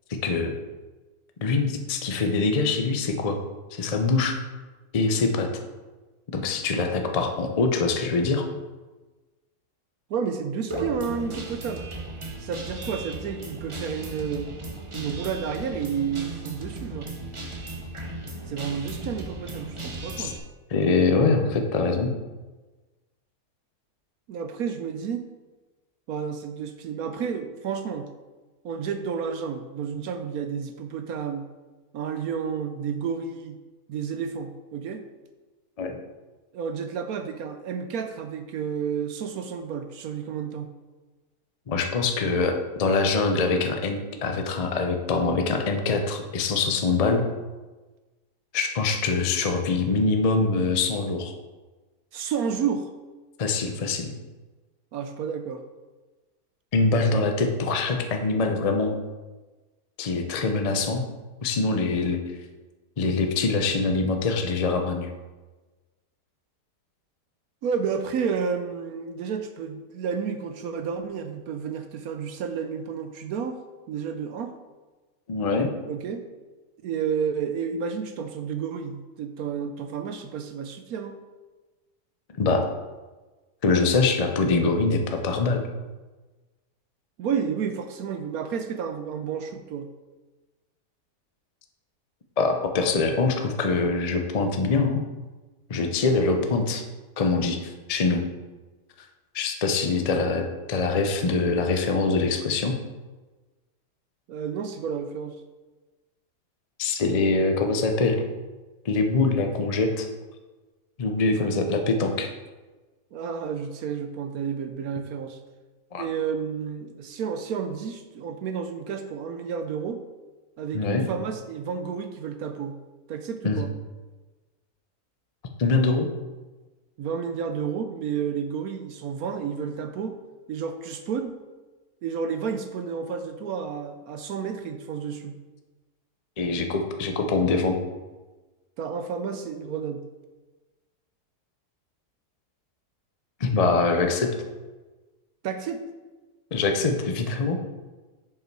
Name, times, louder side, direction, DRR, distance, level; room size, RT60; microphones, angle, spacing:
voice 1, 0.1-0.5 1.4-3.4 3.7-4.4 4.9-5.5 6.3-8.5 20.2-20.3 20.7-22.1 35.8-36.0 41.7-47.2 48.5-51.3 53.4-54.1 56.7-59.0 60.0-61.0 61.4-62.4 63.0-65.1 75.3-75.7 82.4-82.7 83.6-85.6 92.4-95.0 95.7-96.8 97.2-98.2 99.0-99.1 99.3-102.8 106.8-108.2 108.8-110.1 111.0-112.3 115.9-116.1 120.7-121.1 123.4-123.6 125.6-126.1 136.4-137.8 143.4-144.3 146.5-147.6, left 3 dB, 45° left, 5 dB, 0.4 m, -24 dB
voice 2, 10.1-11.9 12.4-14.5 14.9-17.1 18.5-20.3 24.3-25.2 26.1-28.1 28.6-31.5 31.9-33.6 33.9-35.1 36.5-40.7 52.1-52.9 54.9-55.6 67.6-73.6 73.9-74.5 75.9-76.2 76.8-81.2 87.2-89.9 104.3-105.4 113.1-115.4 116.0-120.0 120.6-122.8 123.1-123.7 127.0-130.2 130.5-131.4 132.0-135.4 138.8-140.1 145.4-145.8, right 6 dB, 70° right, 7 dB, 1.0 m, -31 dB
Guitar, 10.7-20.4, right 2 dB, 25° right, 0.6 m, -36 dB
7.3 x 5.5 x 4.6 m, 1.2 s
omnidirectional pair, 1.8 m